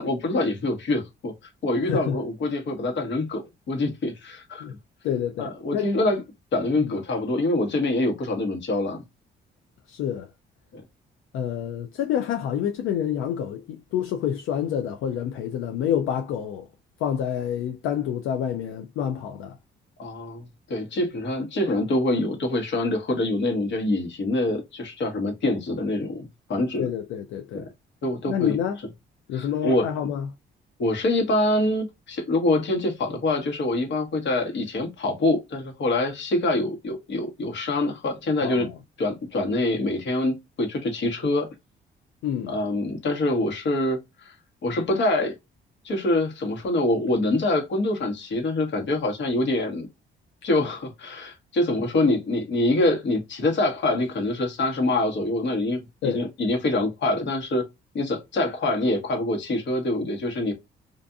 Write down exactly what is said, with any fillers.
我不知道有没有遇到过，我遇到过，我估计会把它当成狗，估计。对对对。啊、我听说他长得跟狗差不多，因为我这边也有不少那种郊狼。是。呃，这边还好，因为这边人养狗都是会拴着的，或者人陪着的，没有把狗放在单独在外面乱跑的。哦，对，基本上基本上都会有，都会拴着，或者有那种叫隐形的，就是叫什么电子的那种防止。对对对对对，都都会。那你呢？有什么爱好吗？我, 我是一般，如果天气好的话，就是我一般会在以前跑步，但是后来膝盖有有有有伤，后现在就是转、哦、转内每天会出去骑车。嗯嗯，但是我是我是不太。就是怎么说呢，我我能在公路上骑，但是感觉好像有点，就就怎么说，你你你一个你骑得再快，你可能是三十 mile 左右，那已经已经已经非常快了，但是你怎再快你也快不过汽车，对不对？就是你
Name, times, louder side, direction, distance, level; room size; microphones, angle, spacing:
voice 1, 0.0-1.3 1.6-4.8 5.4-6.2 6.5-9.0 10.7-10.8 20.0-26.9 27.5-27.7 28.0-28.6 29.3-30.1 30.8-38.7 39.0-41.5 42.5-44.3 44.6-45.3 45.8-49.9 50.4-57.7 57.9-60.5, left 2 dB, 65° left, 1.2 m, -25 dB
voice 2, 1.8-2.2 4.6-4.8 5.0-5.9 6.8-6.9 9.9-10.3 11.3-16.7 17.0-19.6 26.8-27.7 28.3-28.8 29.3-30.3 38.4-38.8 42.2-42.6 56.0-56.3, left 9 dB, 80° left, 0.4 m, -28 dB
2.6 x 2.5 x 2.2 m
cardioid pair, 90°, 20 cm